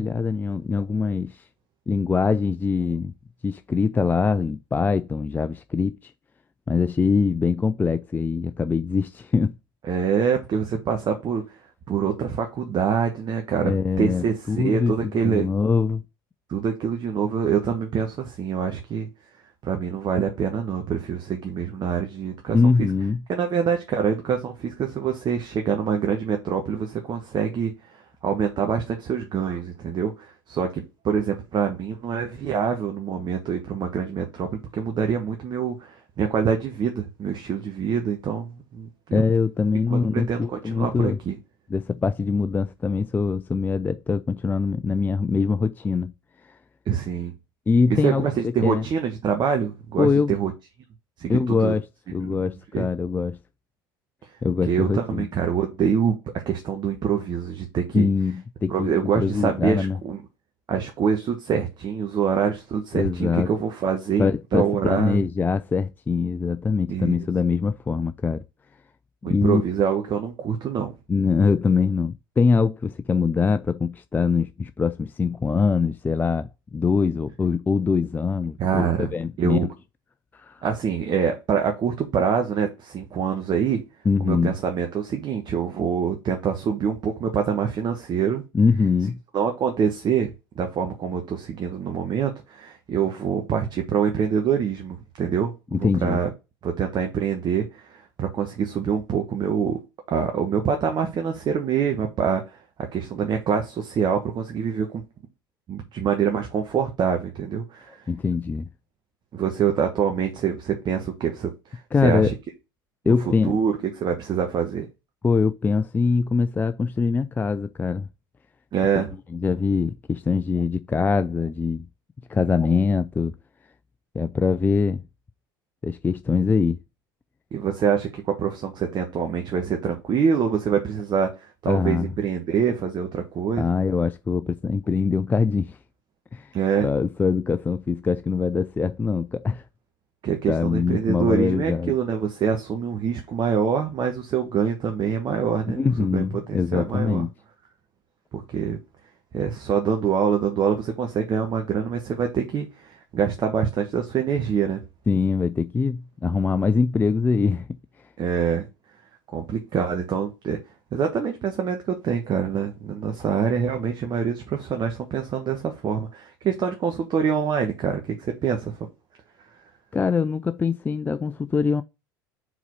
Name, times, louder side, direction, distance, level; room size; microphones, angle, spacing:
voice 1, 0.0-1.4 1.9-3.1 3.4-6.1 6.7-9.5 13.6-16.0 22.5-23.2 39.1-41.2 41.7-46.1 47.7-48.3 48.6-48.8 50.0-50.3 51.3-51.8 52.1-53.4 54.4-55.3 57.9-60.0 62.9-63.5 64.2-68.4 69.3-69.6 71.1-79.7 80.3-80.6 84.1-84.5 88.5-89.2 95.7-96.2 108.1-108.7 111.9-112.3 113.1-113.6 115.2-118.1 119.3-121.9 122.3-123.3 124.1-125.0 125.8-126.8 131.7-132.1 133.6-135.8 136.3-136.5 136.8-139.6 140.5-141.9 145.7-147.3 155.1-157.7 169.9-171.8, left 5 dB, 15° left, 0.3 m, -23 dB
voice 2, 9.9-11.5 11.9-15.5 16.5-19.1 19.6-22.9 23.3-27.7 28.2-38.9 39.1-39.2 39.9-41.4 46.9-47.3 47.9-50.5 51.2-51.8 52.2-52.4 52.7-52.9 54.6-56.2 56.5-58.1 58.7-60.2 60.7-65.2 66.9-67.3 69.2-70.9 78.6-79.1 79.4-79.7 80.6-83.8 84.2-88.4 89.3-96.3 96.6-99.8 100.1-105.0 105.7-108.0 109.3-112.3 113.4-114.9 118.7-119.1 127.5-133.7 136.5-136.9 140.2-145.9 146.1-147.2 148.3-148.8 149.3-154.8 158.2-158.7 159.3-160.6 160.9-168.9, right 7 dB, 40° right, 1.3 m, -25 dB
4.8 x 4.1 x 5.3 m
hypercardioid pair, 75°, 12 cm